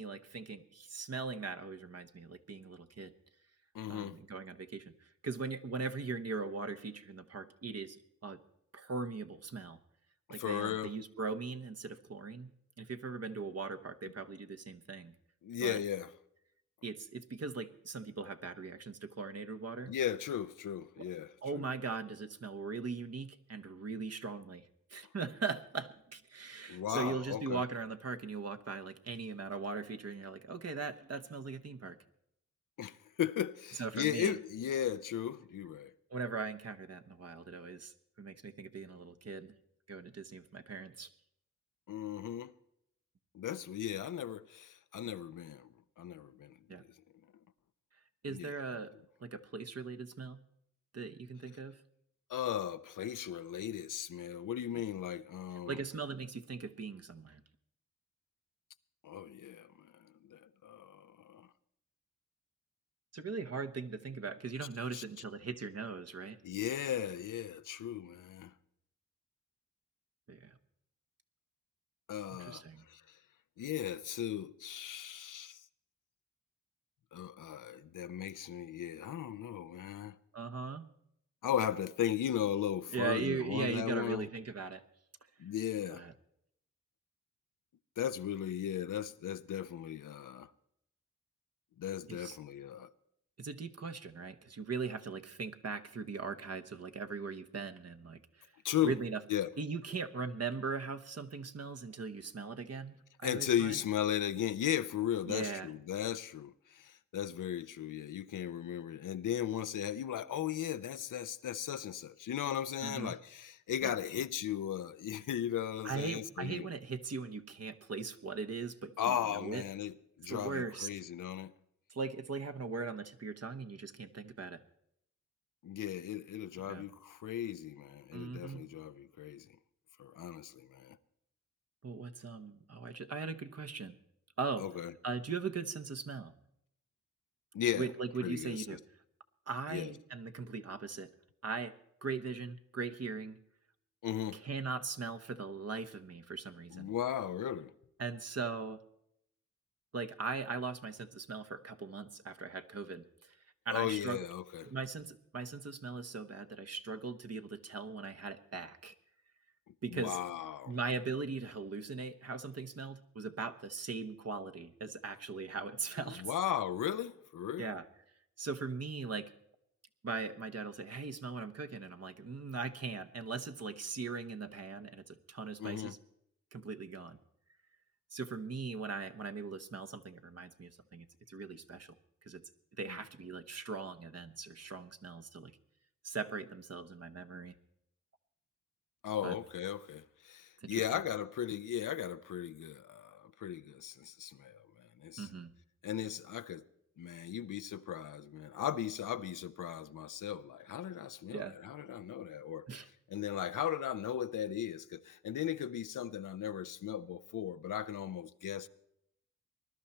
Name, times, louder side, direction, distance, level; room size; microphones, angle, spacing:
voice 1, 0.0-3.1 3.9-8.0 8.2-8.4 8.7-9.8 10.3-12.5 12.8-15.1 15.6-15.8 16.8-19.9 21.0-21.1 21.4-24.6 24.9-32.0 33.8-34.3 36.1-39.5 39.9-41.1 46.7-46.8 48.2-48.9 49.2-50.4 50.9-51.8 55.7-57.4 63.1-66.4 70.3-70.6 72.4-72.8 80.3-80.9 82.9-84.8 85.9-86.1 92.1-92.4 93.4-98.5 98.8-99.2 99.6-103.8 105.3-105.7 112.8-113.2 113.8-113.9 115.8-119.6 120.3-120.9 121.9-124.6 126.7-126.8 128.1-128.6 131.8-134.0 134.4-134.6 135.0-136.3 137.7-138.8 139.5-141.1 141.4-141.7 142.0-143.4 144.3-146.9 148.0-148.8 149.9-153.4 153.6-154.2 154.6-158.9 159.8-160.2 160.7-166.2 167.6-167.8 168.4-169.3 170.0-176.0 176.5-177.2 178.1-181.9 182.3-182.4 182.8-185.5 186.0-187.5 189.2-189.4 190.6-190.8 195.2-195.5 201.3-201.5 202.7-202.9, right 4 dB, 55° right, 1.1 m, -40 dB
voice 2, 3.7-4.2 10.3-10.9 15.4-16.1 19.9-21.6 26.7-27.6 32.8-35.9 41.9-42.5 43.3-45.7 46.0-46.9 48.3-48.6 52.3-55.8 59.0-61.5 64.9-65.0 66.4-68.5 72.1-73.2 73.6-75.6 77.1-80.2 81.4-84.3 85.4-86.1 88.0-90.5 91.8-92.9 98.6-99.0 99.3-99.5 103.2-116.7 119.0-121.5 125.6-129.6 130.0-131.0 134.6-134.9 137.5-137.9 138.2-138.8 139.7-139.9 144.0-144.4 146.7-147.7 153.7-154.7 159.7-160.8 166.0-167.7 175.6-175.9 182.9-183.0 189.0-195.3 195.8-196.7 197.0-202.7 203.1-208.7, left 10 dB, 85° left, 0.6 m, -37 dB
20.5 x 11.5 x 4.4 m
cardioid pair, 45°, 31 cm